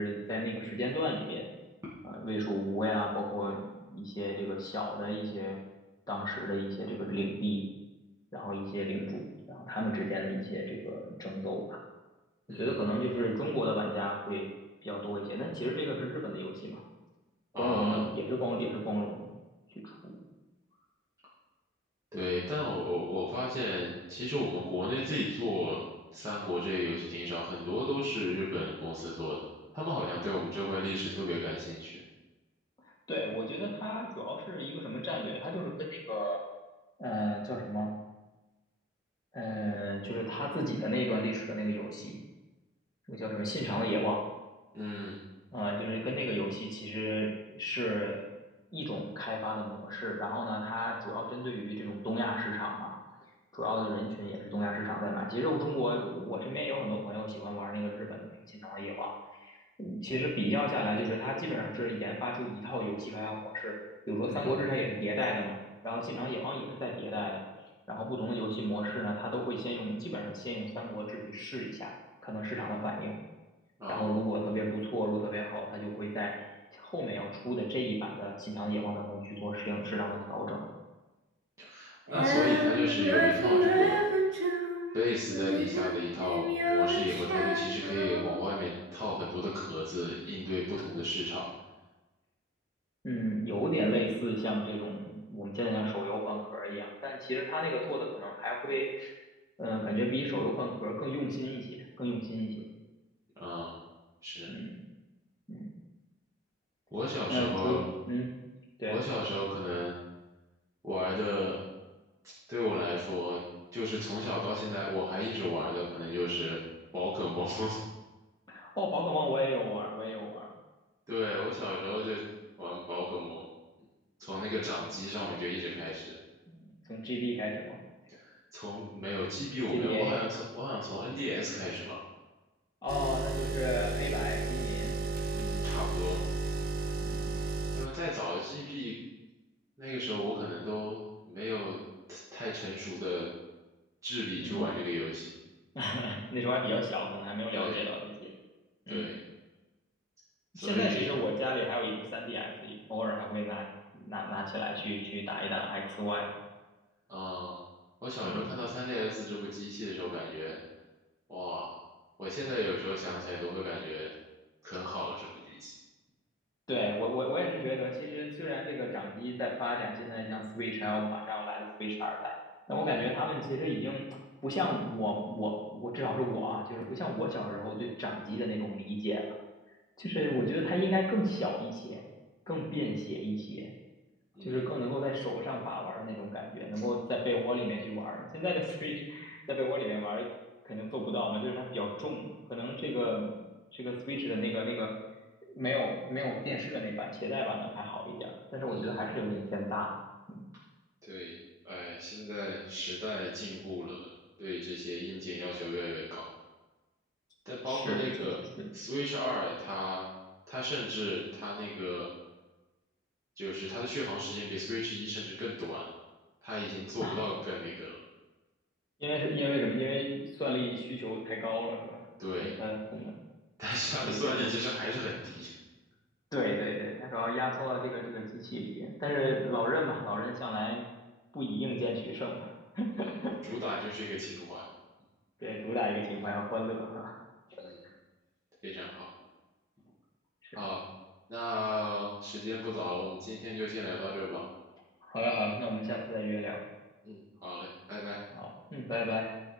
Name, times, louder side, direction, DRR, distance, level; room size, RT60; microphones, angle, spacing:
voice 1, 0.0-1.5 2.0-5.6 6.1-7.6 8.3-11.8 12.5-14.5 14.8-16.8 17.6-19.3 19.7-20.1 33.1-36.4 37.0-37.9 39.3-42.2 43.1-44.2 45.5-48.2 48.7-52.9 53.5-59.1 59.4-59.5 59.8-63.8 64.1-65.6 65.8-67.4 67.9-71.9 72.2-73.1 73.9-76.3 76.7-80.6 93.0-99.1 99.6-102.6 104.5-104.7 105.5-105.7 107.3-107.8 108.1-108.3 108.8-109.0 118.5-120.5 126.5-127.8 129.7-130.2 132.8-135.0 137.0-137.3 144.4-144.7 145.7-148.3 148.9-149.1 150.5-153.7 153.9-156.3 158.2-158.6 166.7-172.3 172.7-174.0 174.4-179.3 180.0-182.0 182.5-183.7 184.4-190.3 190.6-193.4 193.7-194.9 195.5-199.9 200.3-200.4 207.7-208.7 217.0-217.2 219.0-222.0 222.4-223.1 224.0-224.5 226.3-230.9 231.3-233.4 235.4-237.2 237.8-237.9 240.4-240.5 245.0-246.6 248.3-249.3, equal, 20° left, -3 dB, 1.9 m, -34 dB
voice 2, 12.5-12.8 17.5-18.0 22.1-25.8 26.1-29.5 29.7-32.0 44.7-45.2 64.2-64.6 73.8-74.1 81.6-84.0 84.3-84.5 84.9-91.5 103.4-103.8 104.2-104.5 106.9-107.8 108.9-109.9 110.8-111.6 112.2-113.4 113.7-116.6 116.9-117.8 121.1-122.2 122.6-123.4 124.2-126.2 128.1-132.0 135.3-136.2 137.7-139.0 139.8-141.0 141.3-141.8 142.1-143.3 144.0-145.3 147.5-147.8 148.9-149.1 150.5-151.1 157.1-157.6 158.0-160.6 161.3-161.7 162.2-164.1 164.6-165.7 172.9-173.0 184.4-184.7 198.7-199.0 201.1-201.4 201.6-204.0 204.4-206.3 207.5-208.3 208.7-210.1 210.5-212.1 213.4-215.9 216.4-218.0 222.2-222.5 223.6-225.5 233.4-234.6 237.6-237.8 238.6-239.1 240.5-240.8 241.3-244.4 247.0-248.2, left 1 dB, 15° right, -9 dB, 2.0 m, -35 dB
Female singing, 82.1-88.5, equal, 85° right, 1.4 m, -29 dB
sound 1, 132.9-137.9, right 3 dB, 50° right, 0.5 m, -33 dB
13.0 x 4.9 x 4.9 m, 1.1 s
head